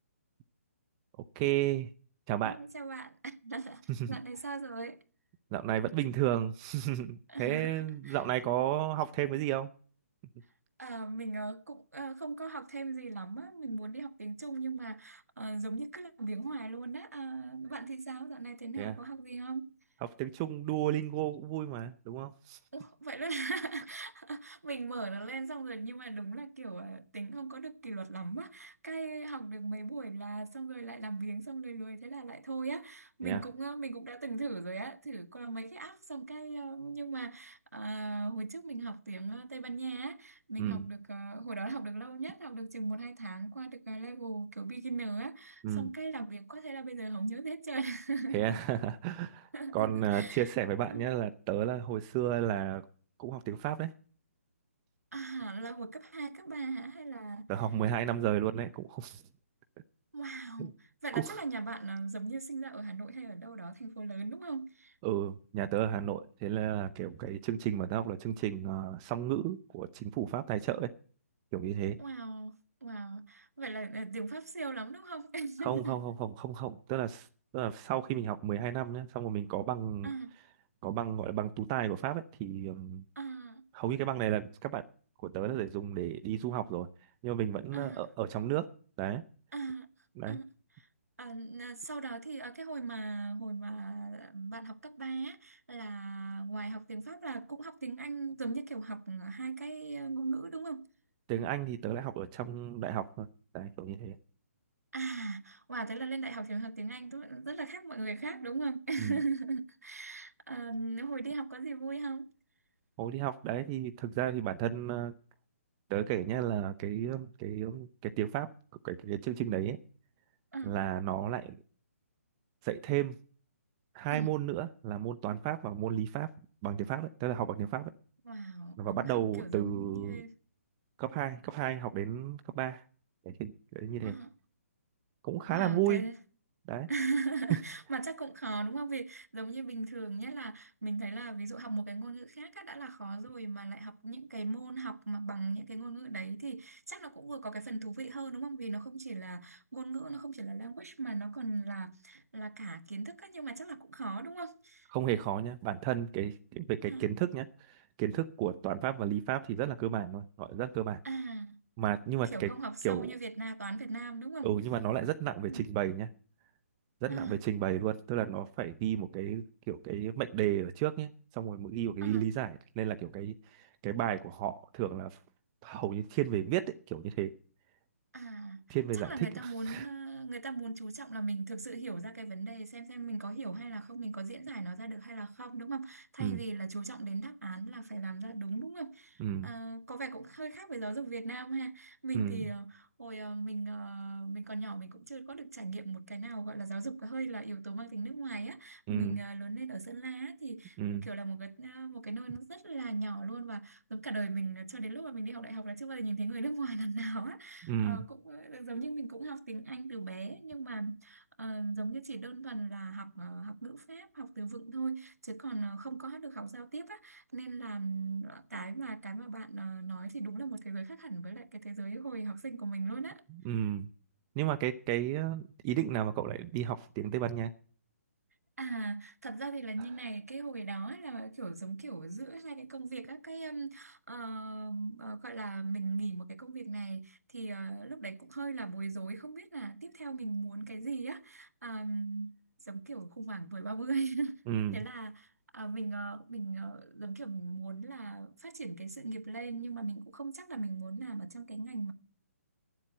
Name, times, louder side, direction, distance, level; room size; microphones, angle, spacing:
voice 1, 1.4-1.9 2.3-2.6 3.9-4.1 5.5-9.7 18.8-18.9 20.2-22.6 33.2-33.4 40.6-40.8 45.6-45.9 48.3-49.5 49.7-52.8 53.2-53.9 57.5-59.2 60.6-60.7 61.1-61.4 65.0-70.9 71.5-72.0 75.6-77.3 77.5-80.1 80.8-83.0 83.7-84.8 85.2-86.9 87.2-88.7 89.0-89.2 90.2-90.4 101.3-103.3 103.5-104.2 109.0-109.2 113.0-115.1 115.9-118.5 118.8-119.8 120.6-121.6 122.6-123.2 123.9-126.3 126.6-127.9 128.8-130.2 131.0-132.8 133.3-134.1 135.2-136.1 136.7-136.9 154.9-161.0 161.8-162.5 162.8-163.1 164.4-166.1 167.0-173.3 173.8-175.2 175.6-177.3 178.7-179.9 186.2-186.4 189.2-189.5 192.1-192.5 198.9-199.2 200.8-201.1 207.7-208.0 223.4-223.9 224.4-227.5 244.5-244.8, right 12 dB, 20° right, 0.5 m, -33 dB
voice 2, 2.4-5.0 7.3-7.7 8.0-8.2 10.8-19.7 22.7-48.6 49.5-50.5 50.9-51.0 55.1-57.5 60.1-65.0 72.0-72.5 72.8-76.0 80.0-80.3 83.2-83.7 87.7-88.0 89.5-89.9 90.3-90.5 90.8-90.9 91.2-100.9 104.9-112.3 120.5-120.7 124.1-124.3 128.2-130.3 134.0-134.3 135.5-136.2 136.9-154.9 156.8-157.1 161.0-161.6 162.3-164.5 165.5-165.6 167.1-167.4 172.0-172.2 178.1-178.6 178.9-223.2 228.6-242.3 242.7-244.4 244.7-245.3 245.5-251.9, right 3 dB, 80° right, 1.1 m, -38 dB
9.8 x 7.6 x 8.7 m
figure-of-eight pair, 135°, 8 cm